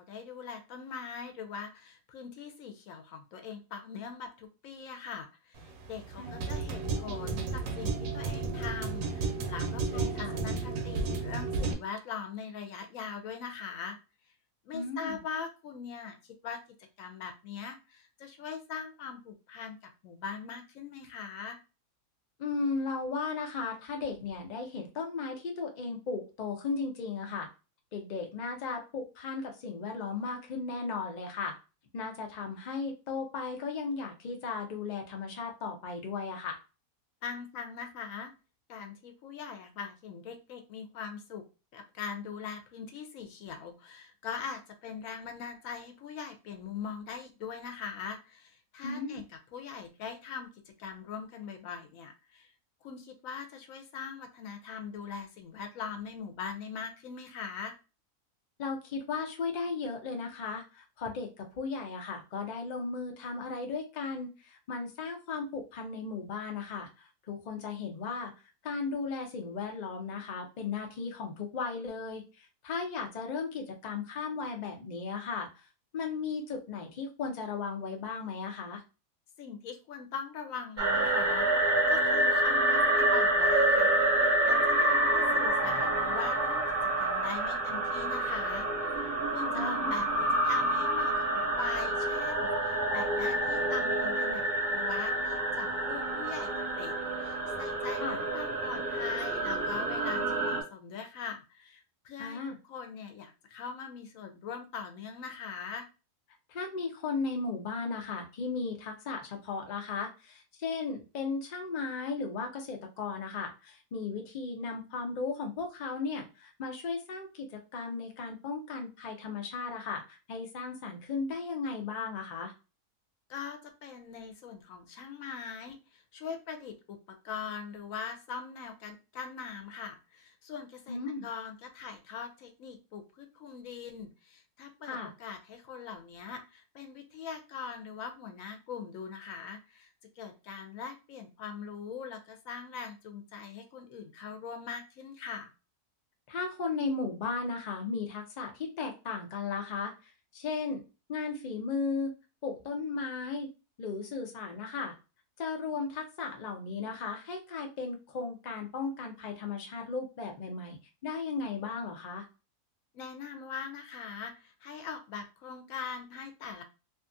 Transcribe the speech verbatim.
ได้ดูแลต้นไม้หรือว่าพื้นที่สีเขียวของตัวเองต่อเนื่องแบบทุกปีอะค่ะเด็กเขาก็จะเห็นผลกับสิ่งที่ตัวเองทำแล้วก็เป็นทัศนคติเรื่องสิ่งแวดล้อมในระยะยาวด้วยนะคะไม่อืทรามบว่าคุณเนี่ยคิดว่ากิจกรรมแบบเนี้ยจะช่วยสร้างความผูกพันกับหมู่บ้านมากขึ้นไหมคะ อืมเราว่านะคะถ้าเด็กเนี่ยได้เห็นต้นไม้ที่ตัวเองปลูกโตขึ้นจริงๆอะค่ะเด็กๆน่าจะผูกพันกับสิ่งแวดล้อมมากขึ้นแน่นอนเลยค่ะน่าจะทำให้โตไปก็ยังอยากที่จะดูแลธรรมชาติต่อไปด้วยอะค่ะบางครั้งนะคะการที่ผู้ใหญ่อะค่ะเห็นเด็กๆมีความสุขกับการดูแลพื้นที่สีเขียวก็อาจจะเป็นแรงบันดาลใจให้ผู้ใหญ่เปลี่ยนมุมมองได้อีกด้วยนะคะถ้าอืม เด็กกับผู้ใหญ่ได้ทำกิจกรรมร่วมกันบ่อยๆเนี่ยคุณคิดว่าจะช่วยสร้างวัฒนธรรมดูแลสิ่งแวดล้อมในหมู่บ้านได้มากขึ้นไหมคะ เราคิดว่าช่วยได้เยอะเลยนะคะเพราะเด็กกับผู้ใหญ่อะค่ะก็ได้ลงมือทำอะไรด้วยกันมันสร้างความผูกพันในหมู่บ้านนะคะทุกคนจะเห็นว่าการดูแลสิ่งแวดล้อมนะคะเป็นหน้าที่ของทุกวัยเลยถ้าอยากจะเริ่มกิจกรรมข้ามวัยแบบนี้อะค่ะมันมีจุดไหนที่ควรจะระวังไว้บ้างไหมอะคะสิ่งที่ควรต้องระวังเลยนะคะก็คือช่องว่างระหว่างวัยค่ะอาจจะทำให้สื่อสารหรือว่าร่วมกิจกรรมได้ไม่เต็มที่นะคะควรจะออกแบบกิจกรรมให้เหมาะกับทุกวัยเช่นแบ่งหน้าที่ตามความถนัดหรือว่าจับคู่ผู้ใหญ่กับเด็กใส่ใจค่ะเรื่องความปลอดภัยแล้วก็เวลาที่เหมาะสมด้วยค่ะเพื่ออ่ให้ทุกา คนเนี่ยอยากจะเข้ามามีส่วนร่วมต่อเนื่องนะคะ ถ้ามีคนในหมู่บ้านนะคะที่มีทักษะเฉพาะล่ะคะเช่นเป็นช่างไม้หรือว่าเกษตรกรนะคะมีวิธีนำความรู้ของพวกเขาเนี่ยมาช่วยสร้างกิจกรรมในการป้องกันภัยธรรมชาติอะค่ะให้สร้างสรรค์ขึ้นได้ยังไงบ้างอะคะก็จะเป็นในส่วนของช่างไม้ช่วยประดิษฐ์อุปกรณ์หรือว่าซ่อมแนวกันกั้นน้ำค่ะส่วนเกษอืมตรกรก็ถ่ายทอดเทคนิคปลูกพืชคลุมดินถ้าเปิดค่ะ โอกาสให้คนเหล่านี้เป็นวิทยากรหรือว่าหัวหน้ากลุ่มดูนะคะจะเกิดการแลกเปลี่ยนความรู้แล้วก็สร้างแรงจูงใจให้คนอื่นเข้าร่วมมากขึ้นค่ะ ถ้าคนในหมู่บ้านนะคะมีทักษะที่แตกต่างกันล่ะคะเช่นงานฝีมือปลูกต้นไม้หรือสื่อสารนะคะจะรวมทักษะเหล่านี้นะคะให้กลายเป็นโครงการป้องกันภัยธรรมชาติรูปแบบใหม่ๆได้ยังไงบ้างเหรอคะแนะนำว่านะคะให้ออกแบบโครงการให้แต่ละ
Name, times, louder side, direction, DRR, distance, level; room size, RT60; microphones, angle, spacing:
voice 1, 0.0-14.0 14.7-16.6 17.0-21.6 37.2-38.3 38.7-41.4 41.7-49.2 49.5-50.5 50.8-52.5 52.8-57.8 79.4-90.1 90.4-96.5 96.7-102.4 102.7-105.9 123.3-139.9 140.2-145.5 162.9-166.6, left 6 dB, 70° left, 6 dB, 0.9 m, -41 dB
sound 1, 5.6-11.7, right 4 dB, 70° right, 1.0 m, -33 dB
voice 2, 9.9-10.3 14.7-15.2 22.4-27.5 27.9-31.6 31.9-36.6 48.8-49.2 58.6-68.3 68.6-75.5 75.9-78.8 89.5-89.9 98.0-98.2 102.2-102.6 106.5-122.5 130.9-131.3 134.9-135.1 146.3-150.8 151.1-152.1 152.4-153.5 153.8-154.9 155.4-160.8 161.0-162.3, left 4 dB, 85° left, 3 dB, 0.3 m, -36 dB
sound 2, 80.8-100.6, right 1 dB, 45° right, 0.7 m, -28 dB
2.7 x 2.4 x 2.5 m, 0.30 s
omnidirectional pair, 1.6 m